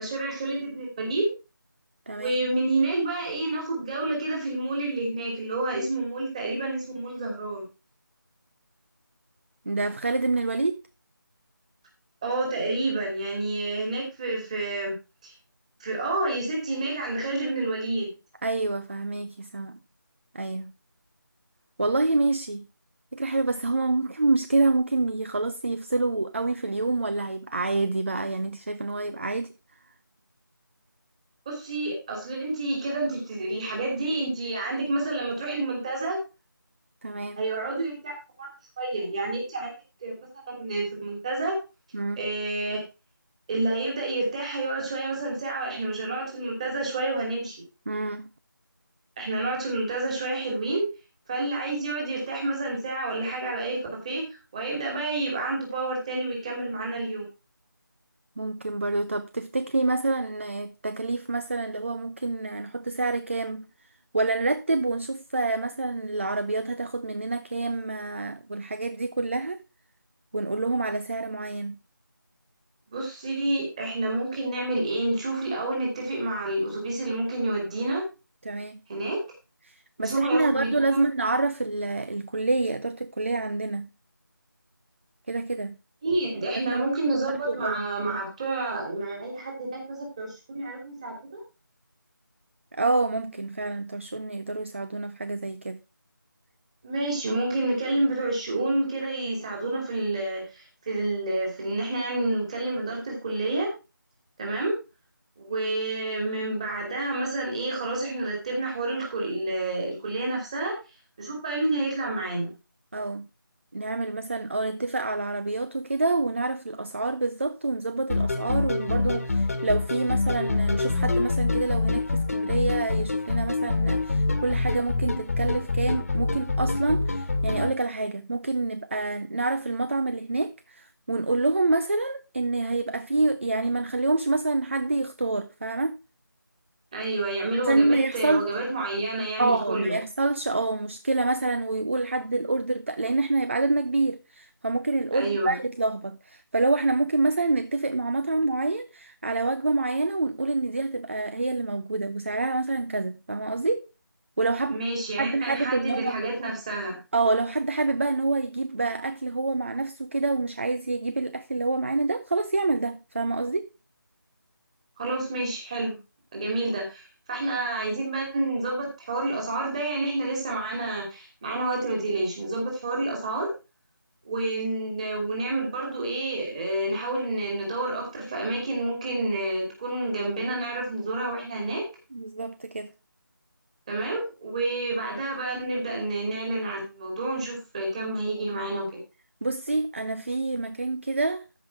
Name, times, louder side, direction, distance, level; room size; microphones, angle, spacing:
voice 1, 0.0-1.3 2.1-7.6 12.2-14.9 15.2-15.3 15.8-18.1 31.5-36.2 37.4-38.5 38.8-39.7 40.0-40.1 40.5-41.6 42.2-42.8 43.5-47.5 49.2-50.9 51.3-54.2 54.5-57.2 72.9-78.0 78.9-79.2 80.0-81.0 86.0-91.4 96.8-103.7 104.4-104.8 105.4-110.8 111.2-112.5 136.9-140.0 145.1-145.6 154.7-157.0 165.0-166.0 166.3-173.5 174.2-181.9 183.9-188.9, right 2 dB, 20° right, 2.8 m, -29 dB
voice 2, 9.7-10.8 18.4-19.8 20.3-20.7 21.8-22.7 23.1-29.5 37.0-37.4 41.9-42.2 47.9-48.3 58.4-63.7 64.1-69.6 70.3-71.8 78.5-78.8 79.6-83.9 85.3-85.8 86.5-86.8 87.5-87.9 92.7-95.8 112.9-113.3 113.7-136.0 137.6-138.5 139.4-153.9 154.4-154.8 155.2-156.2 157.1-163.7 182.1-182.9 189.4-191.4, right 3 dB, 35° right, 0.5 m, -27 dB
sound 1, 118.1-127.7, left 3 dB, 45° left, 1.4 m, -26 dB
13.5 x 5.4 x 4.6 m
figure-of-eight pair, 170°, 11 cm